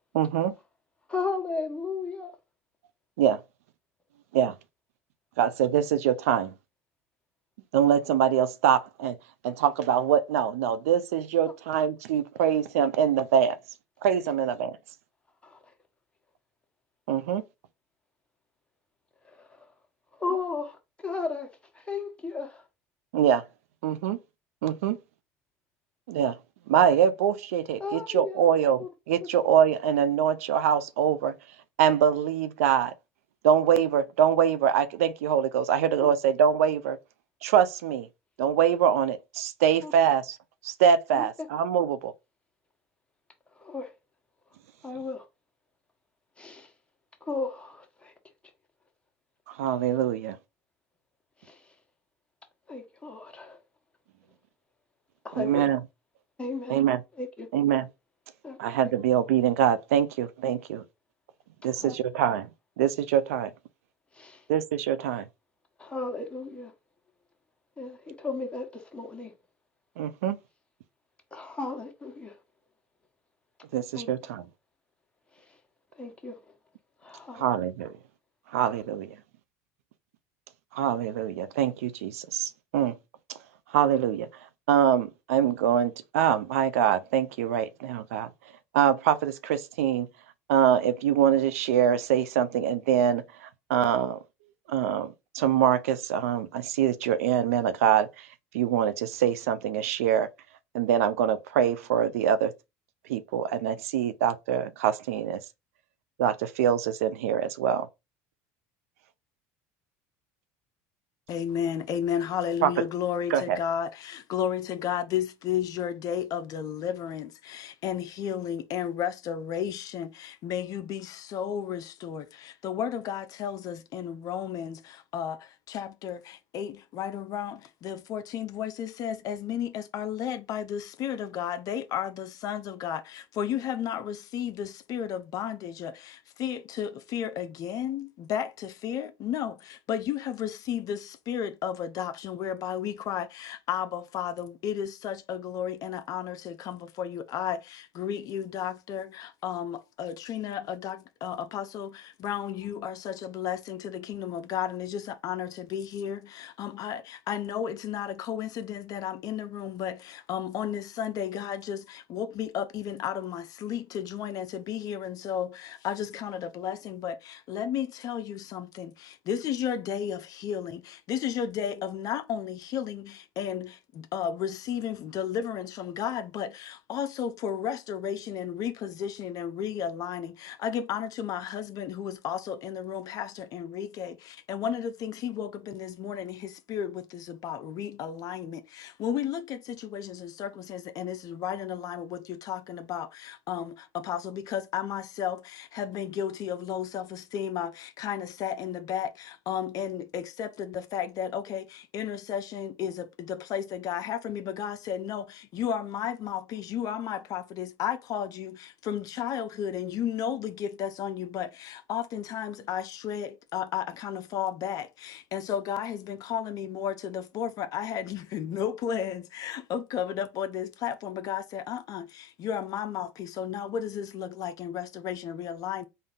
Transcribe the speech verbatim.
Mm-hmm. Hallelujah. Yeah. Yeah. God said, this is your time. Don't let somebody else stop and, and talk about what. No, no. This is your time to praise him in advance. Praise him in advance. Mm-hmm. Oh, God, I thank you. Yeah. Mm-hmm. Mm-hmm. Yeah. My bullshit. Get your oil. Get your oil and anoint your house over and believe God. Don't waver. Don't waver. I thank you, Holy Ghost. I hear the Lord say, don't waver. Trust me. Don't waver on it. Stay fast. Steadfast. Unmovable. Oh, I will. Oh, thank you, Jesus. Hallelujah. Thank you, Lord. Amen. Amen. Amen. Thank you. Amen. I had to be obedient, God. Thank you. Thank you. This is your time. This is your time. This is your time. Hallelujah. Yeah, he told me that this morning. Mm-hmm. Hallelujah. This is your time. Thank you. Hallelujah. Hallelujah. Hallelujah. Thank you, Jesus. Mm. Hallelujah. Um, I'm going to, oh my God, thank you right now, God. Uh, Prophetess Christine, uh, if you wanted to share, say something, and then uh, um, to Marcus, um, I see that you're in, man of God, if you wanted to say something and share, and then I'm going to pray for the other people, and I see Doctor Costine is, Doctor Fields is in here as well. Amen. Amen. Hallelujah. Prophet, Glory to ahead. God. Glory to God. This is your day of deliverance and healing and restoration. May you be so restored. The word of God tells us in Romans uh, chapter eight, right around the fourteenth verse, it says, as many as are led by the Spirit of God, they are the sons of God. For you have not received the spirit of bondage, uh, fear to fear again, back to fear. No, but you have received the spirit of adoption, whereby we cry, Abba, Father. It is such a glory and an honor to come before you. I greet you, Doctor Um, uh, Trina, uh, Doc, uh, Apostle Brown. You are such a blessing to the kingdom of God, and it's just an honor to be here. Um, I I know it's not a coincidence that I'm in the room, but um, on this Sunday, God just woke me up even out of my sleep to join and to be here, and so I just counted a blessing. But let me tell you something. This is your day of healing. This is your day of not only healing and uh, receiving deliverance from God, but also for restoration and repositioning and realigning. I give honor to my husband, who is also in the room, Pastor Enrique. And one of the things he woke up in this morning in his spirit with is about realignment. When we look at situations and circumstances, and this is right in alignment with what you're talking about, um, Apostle, because I myself have been guilty of low self-esteem. I've kind of sat in the back um, and accepted the fact that, okay, intercession is a, the place that God had for me. But God said, no, you are my mouthpiece. You are my prophetess. I called you from childhood, and you know the gift that's on you. But oftentimes I shred, uh, I, I kind of fall back. And so God has been calling me more to the forefront. I had no plans of coming up on this platform, but God said, uh-uh, you are my mouthpiece. So now what does this look like in restoration and realignment?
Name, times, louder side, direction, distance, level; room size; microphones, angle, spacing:
voice 1, 0.1-0.5 3.2-3.4 4.3-4.5 5.4-6.5 7.7-9.2 9.4-13.6 14.0-14.8 17.1-17.4 23.1-23.4 23.8-24.2 24.6-25.0 26.1-26.4 26.7-31.3 31.8-32.9 33.4-37.0 37.4-38.1 38.4-40.4 40.6-42.1 49.5-50.4 55.4-55.8 56.7-57.0 57.5-57.8 58.6-60.8 61.6-62.5 62.8-63.5 64.5-65.3 70.0-70.4 73.7-74.4 77.3-77.9 78.5-79.2 80.7-82.9 83.7-84.3 84.7-88.3 88.7-90.1 90.5-94.2 94.7-98.3 98.5-100.3 100.7-102.5 103.1-105.4 106.2-107.9 112.6-112.7 113.3-113.6, right 9 dB, 85° right, 0.4 m, -24 dB
voice 2, 1.1-2.3 15.4-15.6 19.2-19.7 20.1-22.6 27.8-28.5 28.8-28.9 29.2-29.3 36.0-36.1 39.8-39.9 41.1-41.5 43.5-43.9 44.8-45.3 46.4-46.7 47.2-48.1 51.4-51.6 52.7-53.6 55.2-55.7 56.4-56.8 57.2-57.5 58.4-58.6 61.8-61.9 64.1-64.4 65.8-66.7 67.8-69.3 71.3-72.4 73.9-74.3 75.3-75.6 76.0-76.5 77.0-77.5, left 4 dB, 15° left, 1.2 m, -35 dB
voice 3, 111.3-225.9, left 9 dB, 55° left, 0.5 m, -33 dB
3.8 x 2.6 x 3.5 m
supercardioid pair, 85°, 8 cm